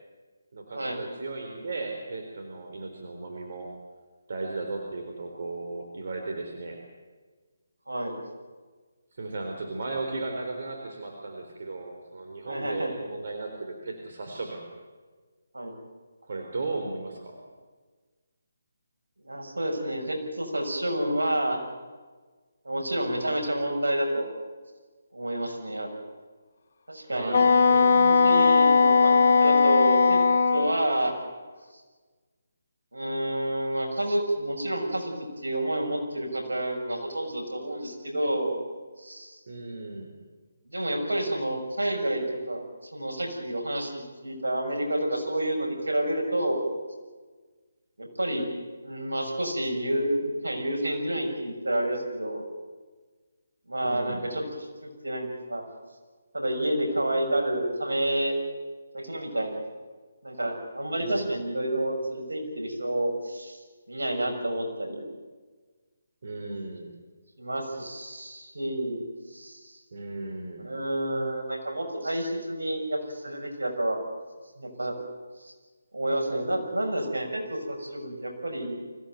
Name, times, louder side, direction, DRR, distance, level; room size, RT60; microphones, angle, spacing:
voice 1, 0.5-3.7 4.3-6.8 9.1-14.7 16.2-17.4 27.1-27.4 39.5-40.1 53.8-54.3 61.0-61.3 66.2-66.9 69.9-70.7, right 3 dB, 60° right, 2 dB, 4.1 m, -35 dB
voice 2, 7.9-8.2 12.4-12.9 15.5-15.7 19.2-21.6 22.6-24.3 25.1-25.9 26.9-30.2 30.5-31.1 32.9-38.6 39.0-39.4 40.7-42.6 42.9-46.6 48.0-48.5 48.8-52.4 53.7-55.6 56.3-58.4 58.9-59.6 60.2-63.6 63.9-65.0 67.4-69.0 69.3-69.8 70.6-74.0 74.6-75.0 75.4-75.5 75.9-78.8, right 1 dB, 85° right, 2 dB, 6.4 m, -29 dB
Wind instrument woodwind instrument, 27.3-30.8, left 4 dB, 55° left, 0.9 m, -19 dB
25.0 x 16.5 x 9.3 m, 1.4 s
figure-of-eight pair, 150°, 0 cm